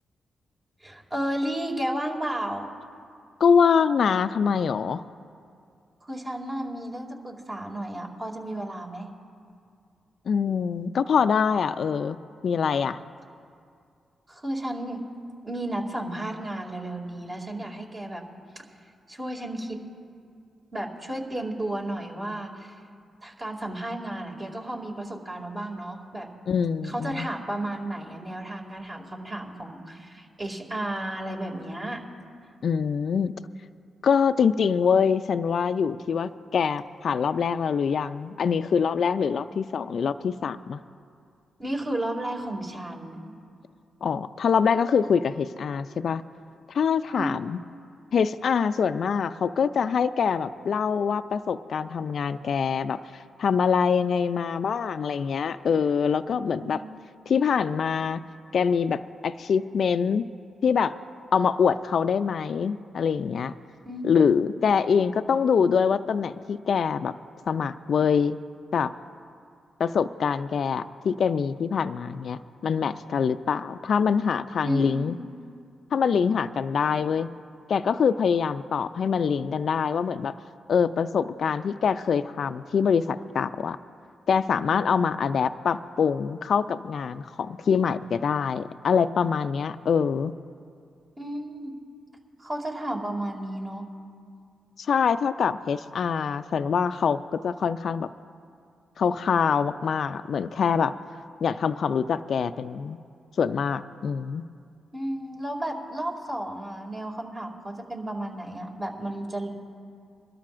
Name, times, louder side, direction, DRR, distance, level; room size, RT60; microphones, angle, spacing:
voice 1, 0.8-2.7 6.0-9.1 14.3-15.0 15.4-18.2 19.1-19.8 20.7-22.7 23.2-26.3 26.8-32.0 41.6-43.3 47.1-47.3 56.5-56.8 63.9-64.1 74.6-75.1 91.2-91.7 92.4-93.9 104.9-109.5, right 1 dB, 40° right, 0 dB, 2.4 m, -33 dB
voice 2, 3.4-5.0 10.3-12.2 12.4-13.0 26.5-27.3 32.6-33.3 34.0-40.8 44.0-46.2 46.7-47.6 48.1-53.0 53.4-56.8 57.3-58.2 58.5-60.2 60.6-60.9 61.3-63.6 64.0-67.1 67.5-68.4 68.7-68.9 69.8-75.2 75.9-77.3 77.7-80.3 80.7-83.8 84.3-90.3 94.8-98.1 99.0-100.9 101.4-103.0 103.4-104.4, left 6 dB, 65° left, 12 dB, 0.3 m, -24 dB
24.0 x 12.5 x 2.5 m, 2.3 s
supercardioid pair, 40°, 0 cm